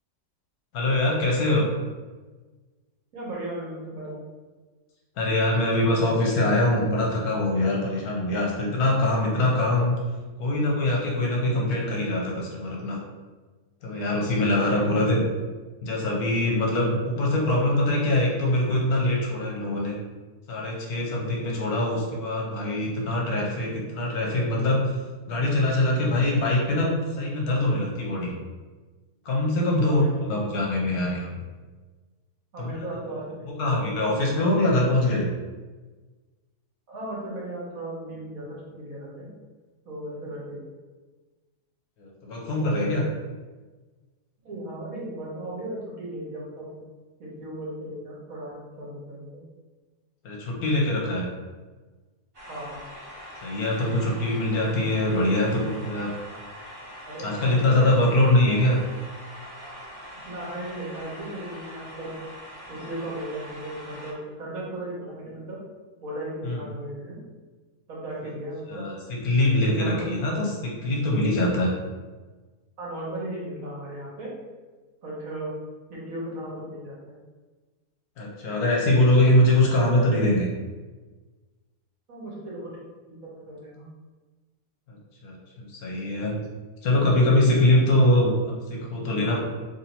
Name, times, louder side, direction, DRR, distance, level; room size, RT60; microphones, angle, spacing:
voice 1, 0.7-1.6 5.2-9.9 10.4-13.0 13.8-15.2 15.8-20.0 20.5-24.9 25.3-28.3 29.2-30.0 30.3-31.3 32.6-32.8 33.6-35.3 42.0-43.0 50.2-51.3 53.4-56.1 57.2-58.8 66.4-66.6 68.7-69.0 69.2-71.7 78.2-80.5 84.9-86.4 86.8-89.4, left 1 dB, 70° left, -2 dB, 1.3 m, -23 dB
voice 2, 3.1-4.2 14.5-15.2 29.8-30.4 32.5-34.7 36.9-39.3 39.8-40.7 42.6-43.0 44.4-46.8 47.2-49.4 52.5-52.8 57.1-58.0 60.2-62.1 62.7-65.6 66.0-67.2 67.9-68.9 69.5-70.2 72.8-74.3 75.0-75.5 75.9-77.2 82.1-82.8 83.0-83.8, right 1 dB, 60° right, -5 dB, 1.6 m, -36 dB
sound 1, 52.3-64.1, equal, 40° right, 1.2 m, -43 dB
3.3 x 2.7 x 4.2 m, 1.3 s
omnidirectional pair, 1.7 m